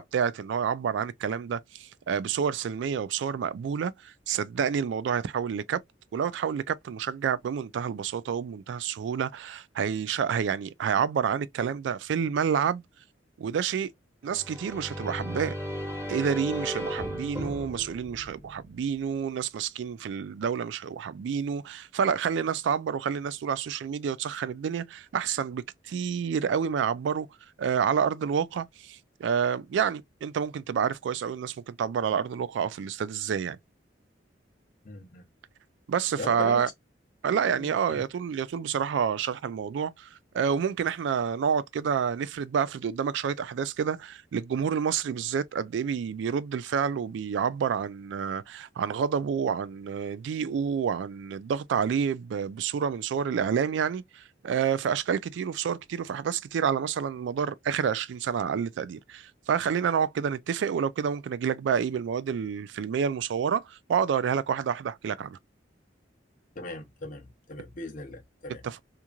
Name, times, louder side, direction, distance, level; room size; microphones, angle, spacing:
voice 1, 0.0-5.8 6.1-12.8 13.4-13.9 14.2-15.5 16.1-27.3 27.6-33.6 35.9-36.7 37.2-40.1 40.3-65.4 68.6-68.8, right 7 dB, 70° right, 0.3 m, -29 dB
sound 1, 14.3-19.0, equal, 15° right, 1.1 m, -36 dB
voice 2, 34.8-35.2 36.2-36.7 37.6-38.0 66.6-68.6, left 2 dB, 45° left, 0.7 m, -39 dB
2.9 x 2.4 x 2.3 m
head